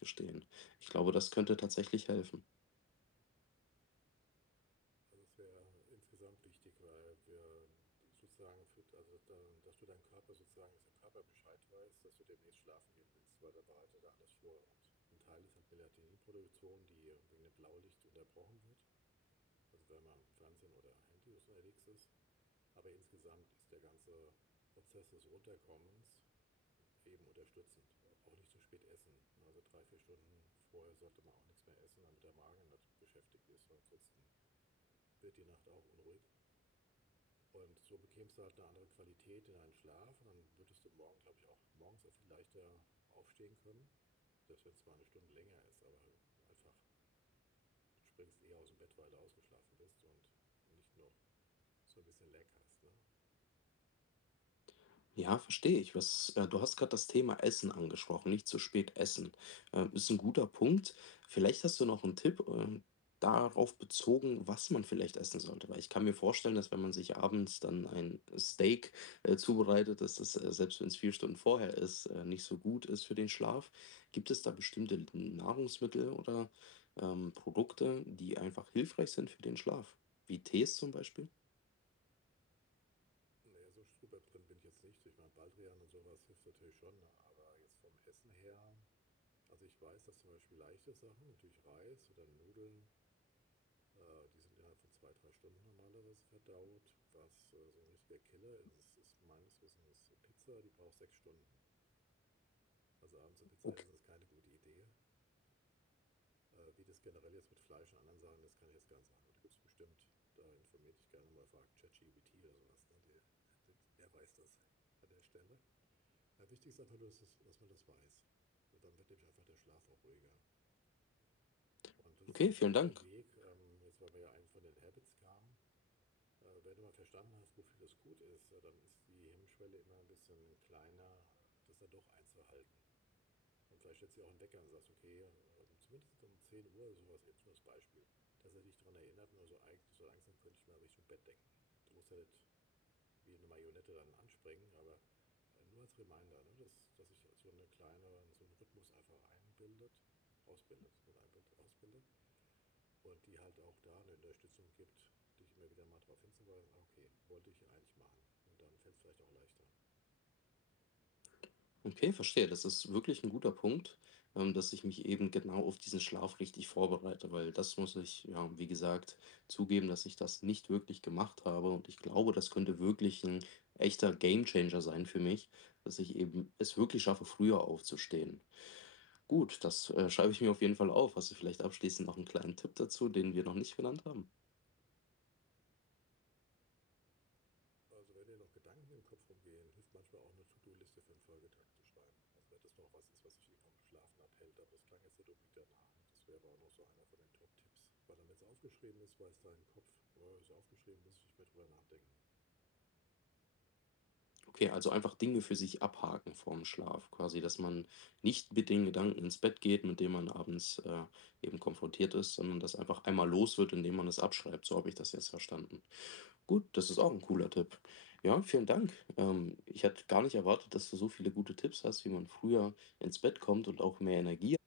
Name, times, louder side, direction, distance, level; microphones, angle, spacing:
voice 1, 0.0-2.4 55.2-62.8 63.2-79.9 80.3-81.3 122.3-122.9 161.8-163.9 164.4-179.0 179.3-184.3 204.5-224.6, left 6 dB, 70° left, 0.4 m, -37 dB
voice 2, 5.1-18.8 19.7-22.1 22.7-24.5 24.8-26.3 26.9-34.3 35.2-36.4 37.5-43.9 44.5-46.8 48.0-50.4 50.6-51.2 51.9-53.1 83.4-88.9 89.5-93.0 93.9-101.6 103.0-105.0 106.5-114.7 115.0-118.3 118.7-120.5 122.0-125.6 126.4-132.8 133.7-138.1 138.4-141.6 141.9-142.5 143.2-149.9 150.5-159.7 187.9-202.2, right 1 dB, 40° right, 2.8 m, -65 dB
head